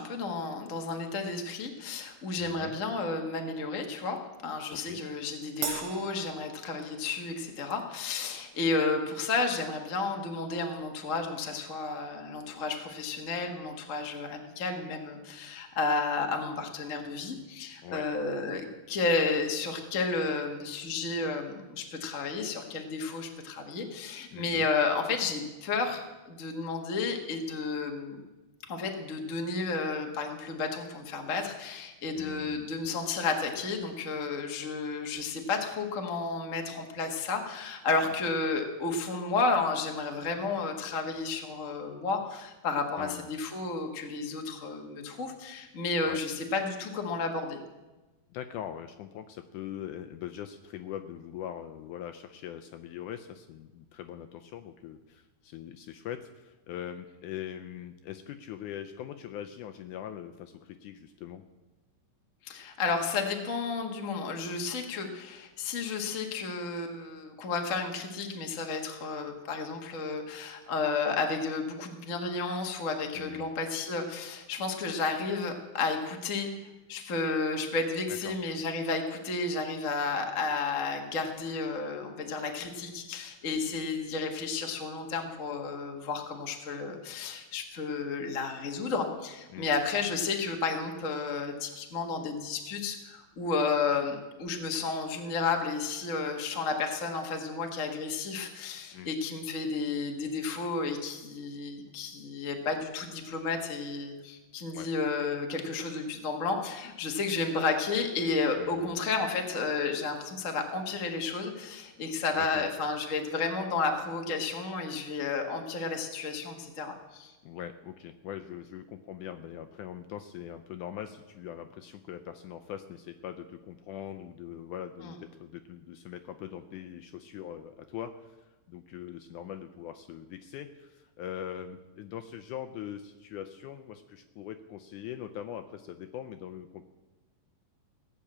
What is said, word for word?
un peu dans dans un état d'esprit où j'aimerais bien, heu, m'améliorer, tu vois? Enfin, je sais OK. que j'ai des défauts, j'aimerais travailler dessus et cetera et heu, pour ça, j'aimerais bien demander à mon entourage, donc que ça soit, heu, l'entourage professionnel ou l'entourage, heu, amical ou même, heu, à à mon partenaire de vie, Ouais. heu, quel sur quel, heu, sujet, heu, je peux travailler, sur quel défaut je peux travailler. Mmh Mais, mh. heu, en fait, j'ai peur de demander et de, en fait, de donner, heu, par exemple, le bâton pour me faire battre et de Mmh. de me sentir attaquée donc heu, je je sais pas trop comment mettre en place ça. Alors qu'au fond de moi, hein, j'aimerais vraiment, heu, travailler sur, heu, moi par rapport à ces Mmh. défauts que les autres, heu, me trouvent, mais heu, Ouais. je sais pas du tout comment l'aborder. D'accord, ouais, je comprends que ça peut, heu, bah, déjà, c'est très louable de vouloir, heu, voilà, chercher à s'améliorer. Ça, c'est une une très bonne intention, donc heu, c'est c'est chouette. Hem et mmh, est-ce que tu réagi comment tu réagis en général, heu, face aux critiques, justement? Alors ça dépend du moment. Je sais que si je sais que qu'on va me faire une critique, mais ça va être, heu, par exemple, heu heu, avec, heu, beaucoup de bienveillance ou avec, heu, de Mmh. l'empathie, heu, je pense que j'arrive à écouter. Je peux je peux être vexée, D'accord. mais j'arrive à écouter, j'arrive à à garder, heu, on va dire la critique et essayer d'y réfléchir sur le long terme pour, heu, voir comment je peux le je peux la résoudre. Mais Mmh. après, je sais que, par exemple, heu, typiquement dans des disputes où, hem, où je me sens vulnérable et si, heu, je sens la personne en face de moi qui est agressif Mmh. et qui me fait des des défauts et qui qui est pas du tout diplomate et qui me Ouais. dit, heu, quelque chose de but en blanc, je sais que je vais me braquer et heu, au Mmh. contraire, en fait, heu, j'ai l'impression que ça va empirer les choses et que ça va D'accord. enfin, je vais être vraiment dans la provocation et je vais, heu, empirer la situation et cetera. Ouais, OK. Ouais, je je comprends bien. Mais après, en même temps, c'est un peu normal si tu as l'impression que la personne en face n'essaie pas de te comprendre ou de voilà, de Mmh. d'être de te de se mettre un peu dans tes chaussures, heu, à toi. Donc heu, c'est normal de pouvoir se vexer. Hem, dans ce genre de situation, moi, ce que je pourrais te conseiller, notamment, après ça dépend, mais dans le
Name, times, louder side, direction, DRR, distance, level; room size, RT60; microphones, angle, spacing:
voice 1, 0.0-28.2 28.7-47.6 62.4-117.3 125.0-125.1, left 4 dB, 55° left, 3 dB, 0.9 m, -32 dB
voice 2, 2.4-2.8 4.7-5.0 17.8-18.1 24.3-24.7 32.2-32.6 43.0-43.3 46.0-46.2 48.3-61.4 73.2-73.5 78.1-78.4 89.5-89.8 98.9-99.1 104.7-104.9 108.5-108.9 112.3-112.7 117.4-136.9, left 10 dB, 80° left, 8 dB, 1.9 m, -42 dB
Crash cymbal, 5.6-7.3, right 7 dB, 85° right, 1.1 m, -38 dB
17.0 x 6.9 x 8.5 m, 1.1 s
omnidirectional pair, 4.0 m